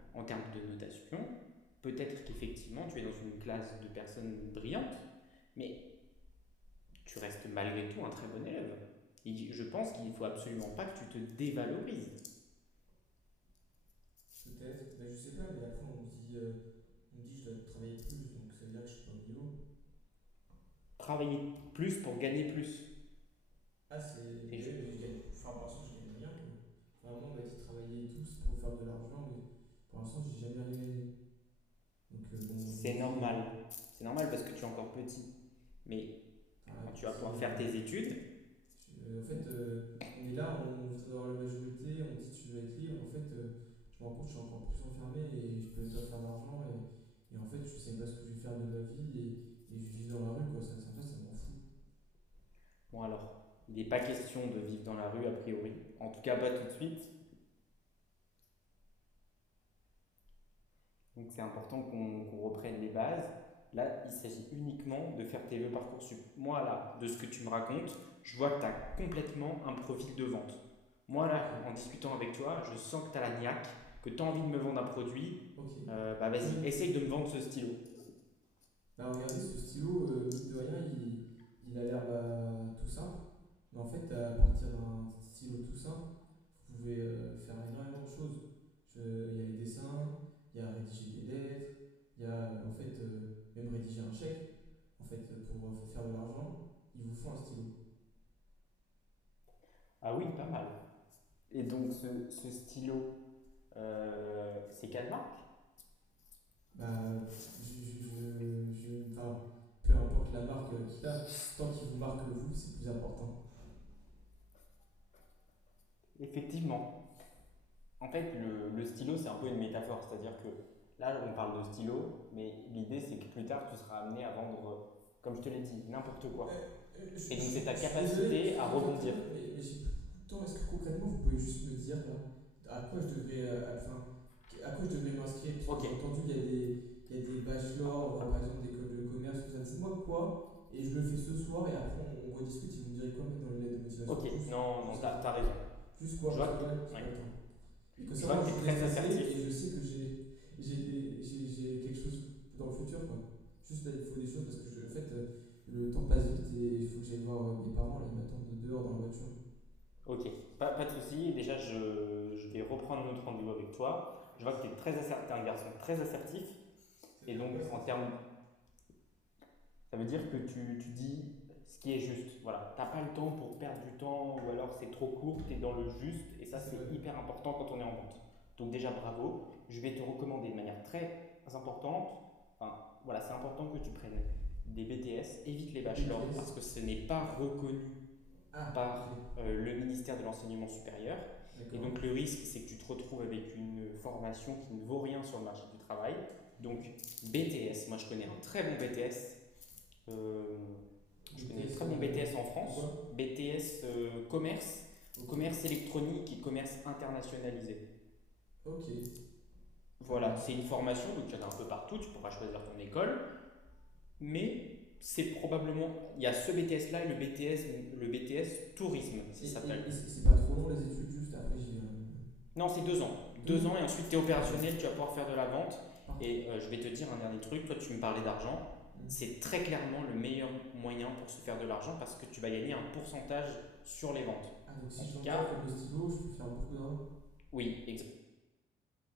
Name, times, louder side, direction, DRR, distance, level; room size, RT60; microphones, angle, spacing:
voice 1, 0.1-1.3 1.8-5.0 5.6-5.8 7.1-8.8 9.2-12.1 14.3-14.4 21.0-22.8 24.5-24.7 32.7-35.3 35.9-36.1 36.9-38.2 39.3-39.5 40.0-40.1 45.9-46.0 52.9-53.3 53.7-57.0 61.2-63.3 63.7-67.9 68.2-70.6 71.1-73.7 74.0-75.3 75.9-78.0 100.0-100.7 101.5-103.2 103.8-105.3 107.3-107.5 111.3-111.5 116.2-116.9 117.2-117.3 118.0-120.6 121.0-124.8 125.2-126.5 127.3-128.0 128.3-129.2 135.7-136.0 144.1-145.6 146.3-146.5 146.9-147.0 148.2-148.9 160.0-164.1 164.4-166.6 167.3-168.1 169.9-171.3 171.7-178.1 178.6-179.4 179.7-181.1 181.5-182.1 182.6-184.2 184.6-186.2 186.6-188.0 188.7-189.0 189.4-196.2 196.6-199.3 200.1-200.8 201.3-202.8 203.1-204.8 205.3-207.8 210.0-213.2 214.2-214.6 215.0-219.4 219.7-219.8 222.6-228.6 229.1-233.6 233.9-234.5 235.0-235.5 237.5-238.0, left 4 dB, 40° left, 3 dB, 0.4 m, -39 dB
voice 2, 9.9-10.5 14.4-16.6 17.1-19.6 23.9-26.6 26.9-29.4 29.9-31.1 32.1-33.3 36.6-37.7 38.8-43.5 44.0-46.8 47.3-49.3 49.7-51.6 71.5-71.6 75.6-75.9 76.4-76.6 79.0-81.2 81.6-83.2 83.7-86.1 86.7-88.4 88.9-90.1 90.5-91.7 92.1-93.3 93.5-94.4 95.0-96.5 96.9-97.7 106.7-109.4 109.8-111.3 111.6-114.1 126.0-126.7 126.9-132.3 132.6-134.1 134.5-140.4 140.7-144.4 144.8-145.1 146.0-147.3 148.0-153.2 153.6-159.3 164.3-164.5 167.2-167.8 174.4-174.5 175.3-175.5 176.5-176.9 184.2-184.5 185.8-186.4 188.3-188.8 189.0-189.2 189.4-189.7 191.5-191.9 196.6-196.9 201.2-202.2 202.6-202.9 205.2-205.5 208.6-209.1 210.1-210.4 219.4-222.2 223.4-223.7 224.3-224.6 226.1-226.3 228.9-229.2 234.7-237.0, right 1 dB, 75° right, -3 dB, 0.9 m, -39 dB
3.1 x 3.1 x 2.3 m, 1.1 s
cardioid pair, 95°, 18 cm